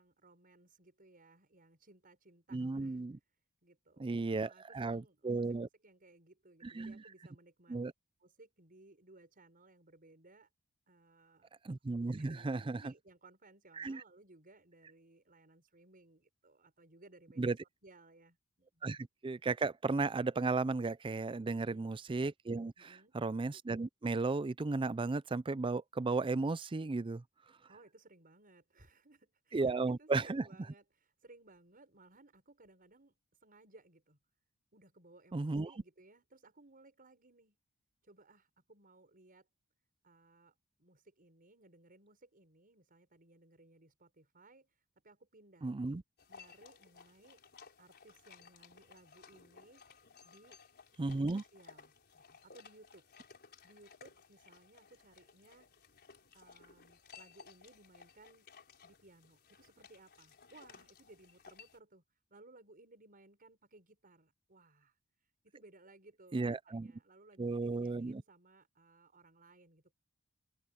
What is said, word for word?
romance gitu ya, yang cinta-cinta lah Mmm. gitu. Iya, Nah aku seneng aku musik-musik yang kayak gitu gitu, jadi aku bisa menikmati Eee musik di dua channel yang berbeda, eee, Eee, mhm. dari T-V yang konvensional, lalu juga dari layanan streaming gitu, atau juga dari media Berarti sosial ya, mhm. oke, Kakak pernah ada pengalaman nggak kayak dengerin musik yang Mhm. romance dan mellow itu ngena banget sampai baw kebawa emosi gitu? Oh itu sering banget. Ya Itu ampun. sering banget sering banget, malahan aku kadang-kadang sengaja gitu, udah kebawa Mhm. emosi gitu ya, terus aku ngulik lagi nih, coba ah aku mau lihat, eee, musik ini, ngedengerin musik ini, misalnya tadinya dengerinnya di Spotify, tapi aku pindah, Mhm. nyari mengenai artis yang nyanyi lagu ini di media Mhm. sosial gitu, atau di YouTube. Di YouTube misalnya aku carinya, mmm, lagu ini dimainkan di piano, itu seperti apa? Wah itu jadi muter-muter tuh, lalu lagu ini dimainkan pakai gitar, wah itu beda lagi tuh Ya rasanya, lalu lagu ini ampun. dinyanyiin sama, eee, orang lain gitu.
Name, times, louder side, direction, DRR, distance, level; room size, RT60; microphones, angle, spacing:
voice 1, 0.0-3.0 3.6-7.8 8.2-10.5 10.9-11.5 11.9-18.8 21.5-21.9 22.8-23.2 27.7-33.2 33.4-34.2 34.7-37.6 38.0-39.5 40.0-44.8 45.0-45.7 46.3-47.4 47.8-49.9 50.2-50.6 51.0-53.1 53.6-55.7 56.3-58.5 58.8-62.0 62.3-65.0 65.4-69.9, right 2 dB, 40° right, 6.2 m, -61 dB
voice 2, 2.5-3.2 4.0-5.7 6.6-7.0 7.7-7.9 11.6-12.8 13.8-14.0 17.4-17.6 18.8-27.2 29.5-30.4 35.3-35.7 45.6-46.0 51.0-51.4 66.3-66.9 67.4-68.2, right 3 dB, 25° right, 0.4 m, -35 dB
sound 1, 46.2-61.8, left 6 dB, 50° left, 4.5 m, -59 dB
open air
head